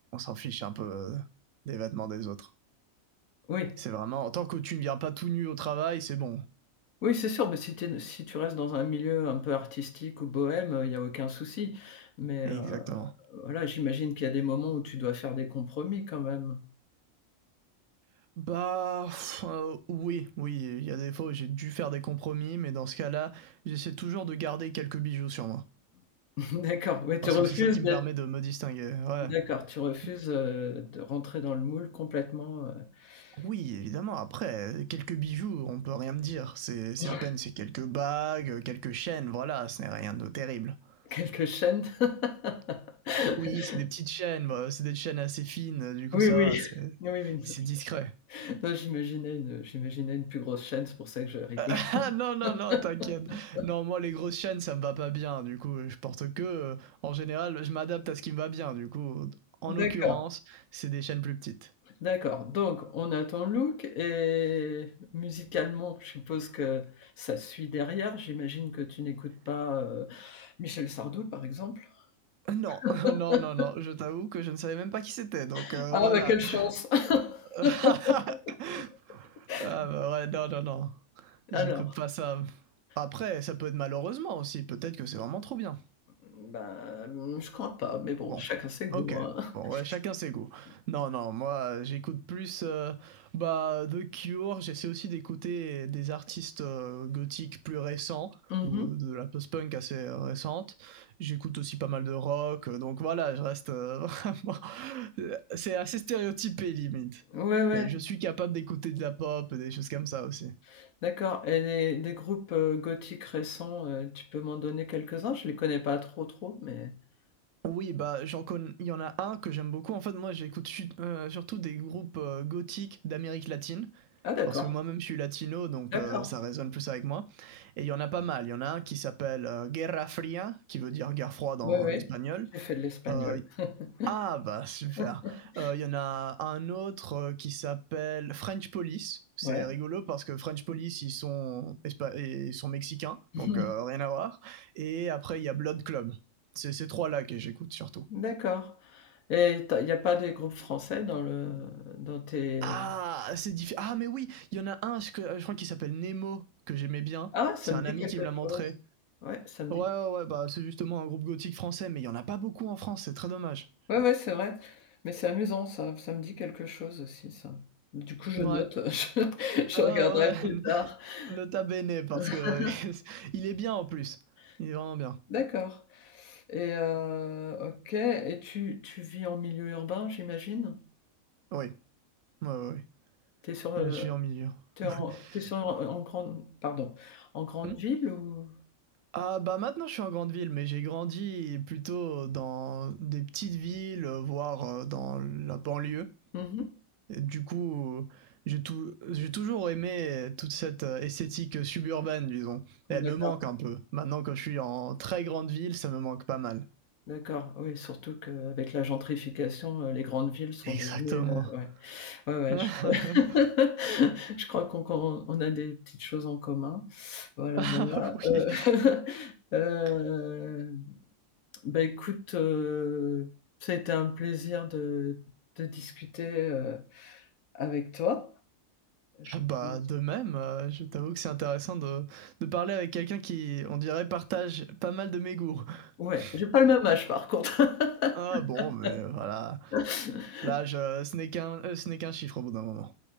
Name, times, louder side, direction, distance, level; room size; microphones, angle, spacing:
voice 1, 0.1-1.3 1.7-2.5 3.8-6.4 12.4-13.1 18.4-25.6 27.2-29.3 33.4-41.0 43.4-46.9 47.2-48.1 51.6-59.4 59.6-60.4 60.7-61.7 72.4-76.6 77.5-78.3 78.6-82.6 83.0-85.8 88.3-88.5 88.9-89.3 89.5-98.4 98.6-107.2 107.7-110.5 117.6-124.1 124.5-132.7 133.1-133.4 134.1-146.2 146.6-148.0 152.6-157.3 157.6-158.8 159.7-163.7 168.4-168.6 169.7-170.9 171.3-174.2 174.6-175.2 181.5-181.7 182.4-182.8 183.8-185.5 187.6-187.8 189.1-196.1 197.1-206.7 210.6-211.5 212.5-213.2 217.6-218.7 229.2-236.4 238.1-239.7 240.4-242.9, right 10 dB, 70° right, 0.9 m, -34 dB
voice 2, 3.5-3.8 7.0-13.0 13.3-16.6 26.4-28.0 29.2-33.4 37.0-37.3 41.1-43.8 46.1-46.7 47.0-47.6 48.3-52.0 52.4-53.1 53.6-53.7 59.7-60.2 62.0-71.8 72.8-73.7 75.5-78.4 79.5-79.7 81.5-81.9 86.2-89.8 98.5-98.9 107.3-107.9 110.7-117.0 124.2-124.7 125.9-126.3 131.6-132.1 132.5-134.1 135.0-135.7 139.4-139.7 143.3-143.7 148.1-152.9 157.3-158.7 159.2-159.8 163.9-164.8 165.0-167.7 167.9-171.4 172.1-172.7 175.3-180.8 183.4-184.1 184.8-188.6 196.3-196.7 202.9-203.3 207.1-221.0 221.6-223.4 223.6-225.2 225.6-227.2 227.5-228.3 229.2-229.3 229.6-229.8 236.0-239.0 239.7-240.6, left 7 dB, 85° left, 1.3 m, -31 dB
5.2 x 3.6 x 5.0 m
omnidirectional pair, 1.4 m